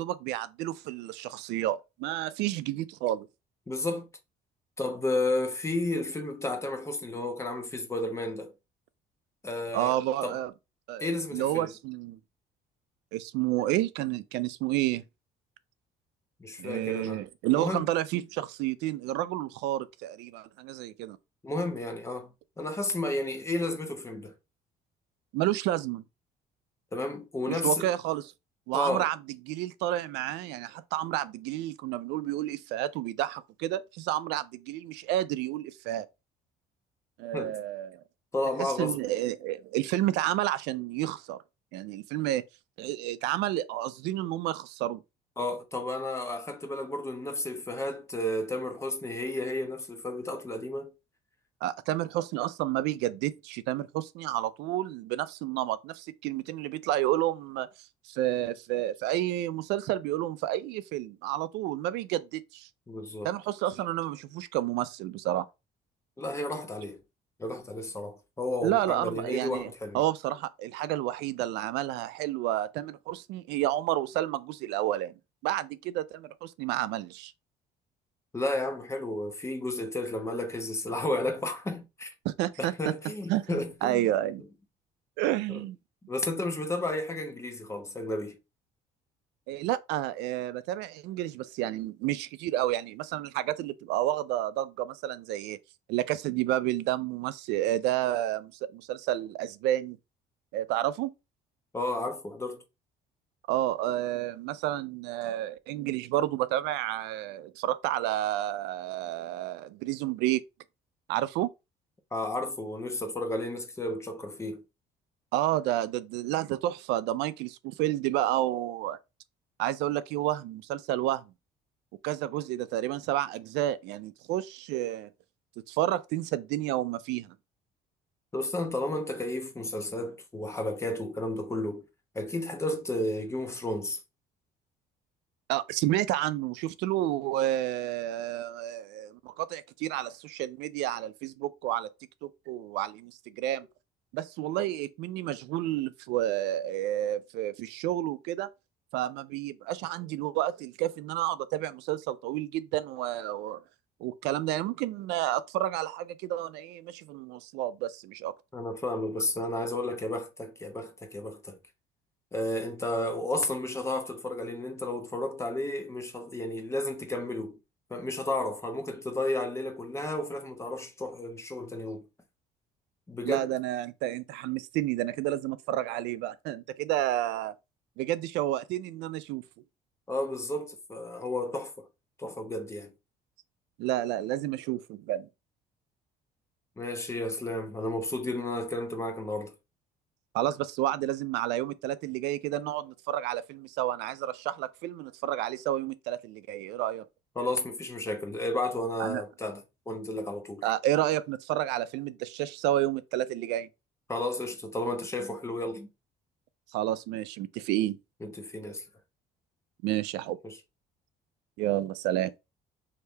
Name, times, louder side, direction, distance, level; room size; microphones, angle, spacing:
voice 1, 0.0-3.3 9.7-10.5 10.9-12.2 13.1-15.0 16.6-21.2 25.3-26.0 27.5-28.3 28.7-29.2 29.5-36.1 37.2-38.0 38.6-41.4 41.7-42.4 42.8-45.0 51.6-57.7 58.0-62.7 63.2-65.5 68.6-69.7 69.9-75.1 75.4-77.3 82.2-82.7 83.3-84.4 85.2-85.8 89.5-95.6 95.9-100.0 100.5-101.1 103.5-110.4 111.1-111.5 115.3-119.0 119.6-121.2 122.0-125.1 125.7-127.3 135.5-141.9 142.2-143.7 144.1-148.5 148.9-153.6 154.0-158.3 173.2-177.5 178.0-179.4 183.8-185.3 190.3-197.1 199.0-199.2 200.6-203.7 206.7-208.0 209.8-210.4 211.6-212.3, right 14 dB, 90° right, 0.4 m, -30 dB
voice 2, 3.7-4.1 4.8-8.5 9.4-10.4 11.0-11.7 16.4-17.2 17.5-17.9 21.4-22.3 22.6-24.3 26.9-27.9 28.7-29.1 37.3-37.5 38.3-39.0 45.4-50.9 62.9-63.3 66.2-67.0 67.4-70.0 78.3-82.1 82.6-84.1 85.5-85.6 86.1-88.4 101.7-102.6 112.1-114.6 128.3-131.8 132.1-134.0 158.5-161.6 162.3-167.6 167.9-172.1 173.1-173.5 180.1-181.9 182.2-182.9 186.8-189.5 197.4-200.7 204.1-205.9 208.2-208.8 210.4-210.6, left 1 dB, 15° left, 1.0 m, -32 dB
3.3 x 2.8 x 4.4 m
cardioid pair, 110°, 17 cm